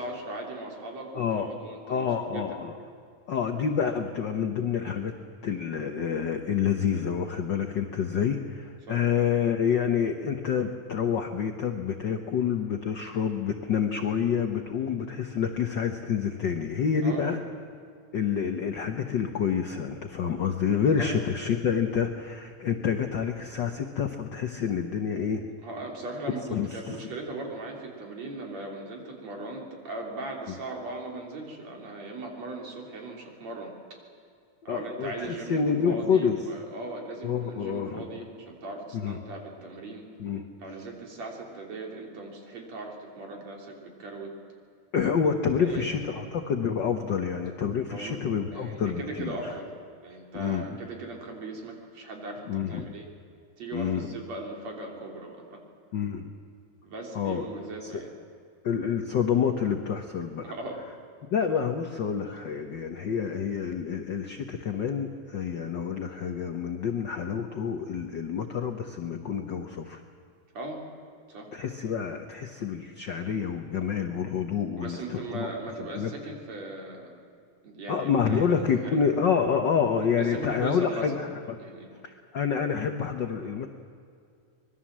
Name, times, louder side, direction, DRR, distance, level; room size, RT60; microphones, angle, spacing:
voice 1, 0.0-2.5 8.9-9.0 17.0-17.4 21.0-21.1 21.4-21.6 25.6-33.7 34.7-40.1 40.6-44.3 45.6-46.1 47.9-48.2 48.5-49.7 50.0-53.0 53.6-55.6 56.8-58.1 60.4-60.8 70.5-70.8 71.3-71.5 74.8-77.1 77.6-79.0 80.2-81.1 81.6-81.9, right 2 dB, 60° right, 0 dB, 4.4 m, -38 dB
voice 2, 1.1-1.5 1.9-2.7 3.3-5.1 5.4-17.4 18.1-25.4 26.5-27.1 34.7-36.4 37.2-38.1 38.9-39.2 40.2-40.5 44.9-49.5 50.3-50.8 52.5-52.9 53.7-54.1 55.9-56.3 57.1-57.5 57.8-58.0 58.6-60.4 61.3-70.0 71.5-75.5 76.0-76.1 77.9-81.6 82.0-83.7, left 7 dB, 70° left, 6 dB, 1.0 m, -28 dB
25.0 x 21.0 x 7.5 m, 2.3 s
omnidirectional pair, 3.5 m